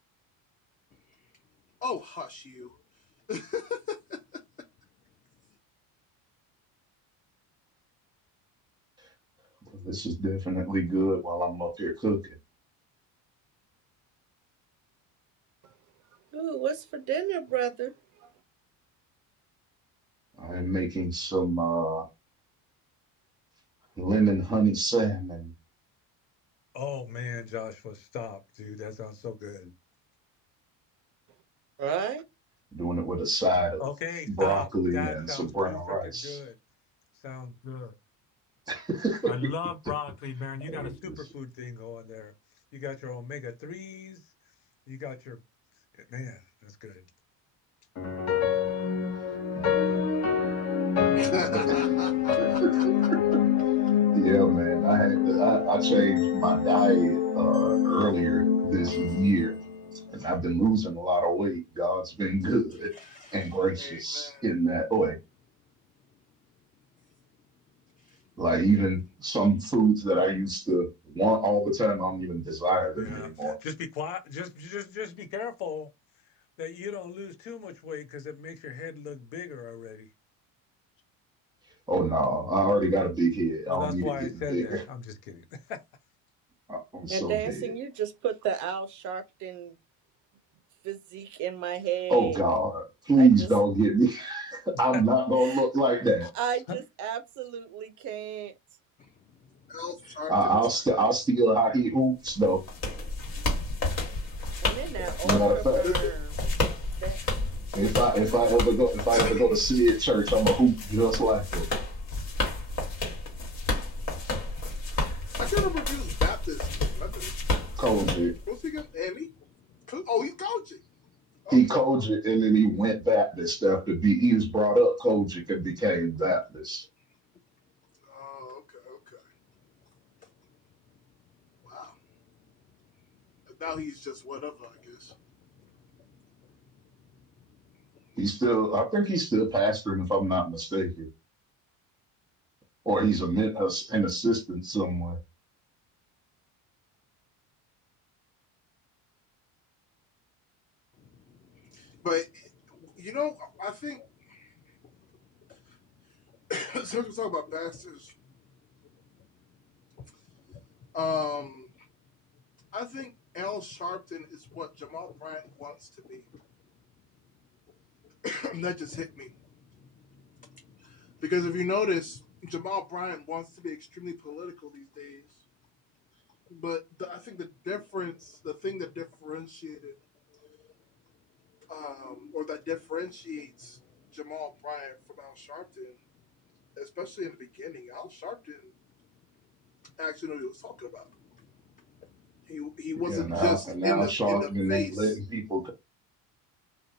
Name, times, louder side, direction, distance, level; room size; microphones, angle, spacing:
voice 1, 1.8-2.8 3.3-4.2 51.2-52.6 62.9-64.4 68.0-68.2 99.7-100.3 100.9-101.1 105.8-106.1 107.6-107.8 109.1-109.6 114.6-114.7 115.4-117.4 118.5-119.3 119.9-120.8 121.5-121.8 128.0-129.3 131.6-132.0 133.5-135.1 151.3-151.4 151.7-154.5 155.5-155.8 156.5-158.1 160.1-160.2 160.5-160.6 160.9-161.7 162.7-166.2 168.2-169.3 170.4-170.5 170.8-175.4 176.5-179.9 181.7-183.8 184.1-186.0 186.8-188.7 190.0-191.0 192.5-195.2, left 5 dB, 20° left, 0.4 m, -35 dB
voice 2, 9.8-12.2 20.4-22.1 24.0-25.5 32.7-33.8 34.4-36.4 38.7-39.3 40.7-40.9 49.6-49.7 51.5-51.6 52.4-53.4 54.1-59.5 60.1-62.9 63.3-65.2 68.4-73.5 81.9-84.8 86.7-87.7 92.1-96.3 100.3-102.6 105.2-105.8 107.7-111.6 117.8-118.3 121.5-126.8 138.2-141.1 142.9-145.2 193.1-195.7, right 2 dB, 10° right, 1.0 m, -25 dB
voice 3, 16.3-17.9 18.2-18.3 31.8-32.2 87.1-89.7 90.8-92.4 93.2-93.5 95.4-95.7 96.3-98.5 104.6-106.3 107.0-107.2, right 8 dB, 45° right, 0.5 m, -32 dB
voice 4, 26.7-29.7 33.8-36.5 37.2-37.9 39.2-42.3 42.7-44.2 44.9-45.4 46.1-47.0 73.0-75.9 76.6-80.1 83.7-85.8 94.9-95.0 96.2-96.3 96.7-96.8, left 6 dB, 75° left, 0.7 m, -37 dB
sound 1, 48.0-60.2, left 9 dB, 40° left, 0.9 m, -26 dB
sound 2, 102.3-118.8, left 2 dB, 55° left, 1.4 m, -31 dB
2.5 x 2.1 x 2.6 m
supercardioid pair, 85°, 41 cm